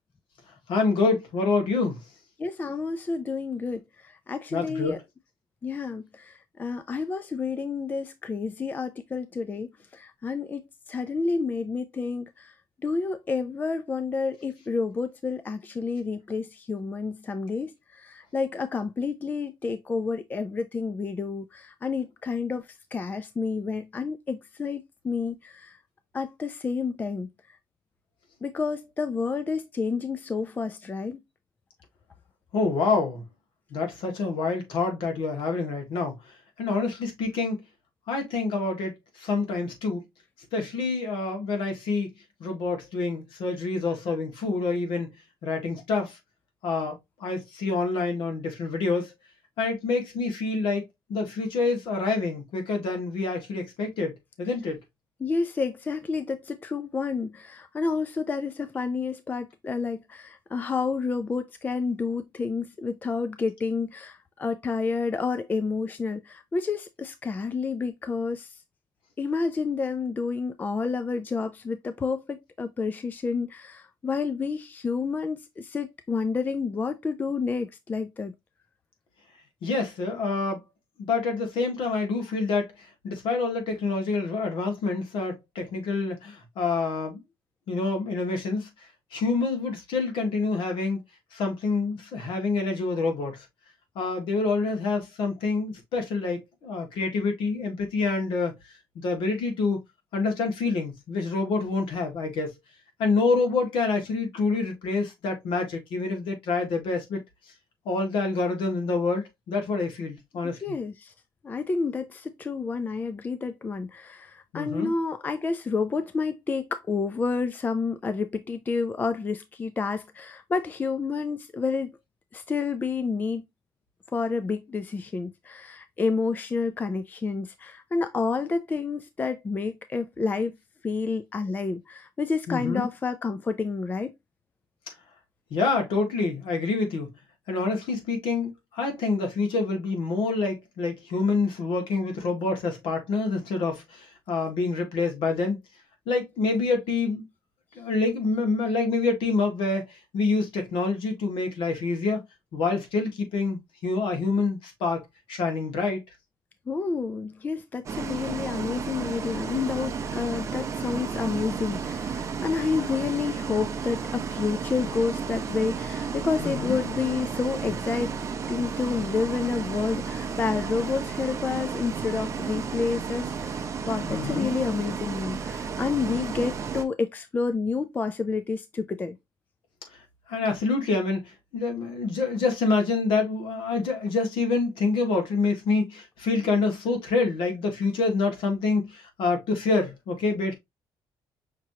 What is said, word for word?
I'm good. What about you? Yes, I'm also doing good. That's Actually, good. yeah, uh, I was reading this crazy article today and it suddenly made me think, do you ever wonder if robots will actually replace humans some days? Like a completely take over everything we do, and it kind of scares me when and excites me at the same time because the world is changing so fast, right? Oh, wow. That's such a wild thought that you are having right now. And honestly speaking, I think about it sometimes too, especially uh, when I see robots doing surgeries or serving food or even writing stuff uh, I see online on different videos. And it makes me feel like the future is arriving quicker than we actually expected, isn't it? Yes, exactly. That's a true one. And also, there is a funniest part, uh, like uh, how robots can do things without getting uh, tired or emotional, which is scary because imagine them doing all our jobs with the perfect uh, precision while we humans sit wondering what to do next, like that. Yes, uh, but at the same time, I do feel that despite all the technological advancements, uh, technical, uh, you know, innovations, humans would still continue having something, having an edge over the robots. Uh, they will always have something special like uh, creativity, empathy, and uh, the ability to understand feelings, which robots won't have, I guess. And no robot can actually truly replace that magic, even if they try their best with all the algorithms in the world. That's what I feel, honestly. Yes, I think that's the true one. I agree that one. And you hmm know, I guess robots might take over some uh, repetitive or risky tasks, but humans will still be need for a big decisions, emotional connections, and all the things that make a life feel alive, which is kind hmm of uh, comforting, right? Yeah, totally. I agree with you. And honestly speaking, I think the future will be more like like humans working with robots as partners instead of uh, being replaced by them. Like maybe a team, like m- m- like maybe a team up where we use technology to make life easier while still keeping hu- a human spark shining bright. Oh, yes, that's a really amazing idea, and that, uh, that sounds amazing. And I really hope that a future goes that way because it would be so exciting to live in a world where robots help us instead of replace us. Wow, that's a really amazing one. And we get to explore new possibilities together. And absolutely, I mean, the- ju- just imagine that. uh, ju- Just even thinking about it makes me feel kind of so thrilled. Like the future is not something uh, to fear. Okay, but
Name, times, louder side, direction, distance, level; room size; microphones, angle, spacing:
voice 1, 0.7-2.0 4.5-5.0 32.5-33.2 33.7-36.2 36.6-37.6 38.1-38.9 39.2-40.0 40.5-42.1 42.4-45.1 45.4-46.2 46.6-49.1 49.6-54.8 79.6-80.6 81.0-82.7 83.0-87.2 87.7-88.7 89.1-91.0 91.3-93.4 94.0-98.5 99.0-99.8 100.1-102.5 103.0-107.2 107.9-110.8 114.5-114.9 132.5-132.9 135.5-137.1 137.5-145.6 146.1-147.2 147.8-152.2 152.5-155.0 155.3-156.0 166.4-166.8 174.1-174.5 180.3-181.2 181.5-190.5, left 3 dB, 70° left, 1.8 m, -27 dB
voice 2, 2.4-5.0 5.6-12.5 12.8-22.7 22.9-25.8 26.1-27.3 28.4-31.2 54.4-54.6 55.2-68.5 69.2-78.3 110.4-111.1 111.4-121.9 122.3-123.4 124.1-130.6 130.8-134.1 156.7-168.1 168.5-179.2, left 4 dB, 20° left, 0.4 m, -29 dB
Bus, 157.9-176.9, right 6 dB, 35° right, 0.7 m, -33 dB
5.9 x 3.0 x 2.7 m
cardioid pair, 160°, 9 cm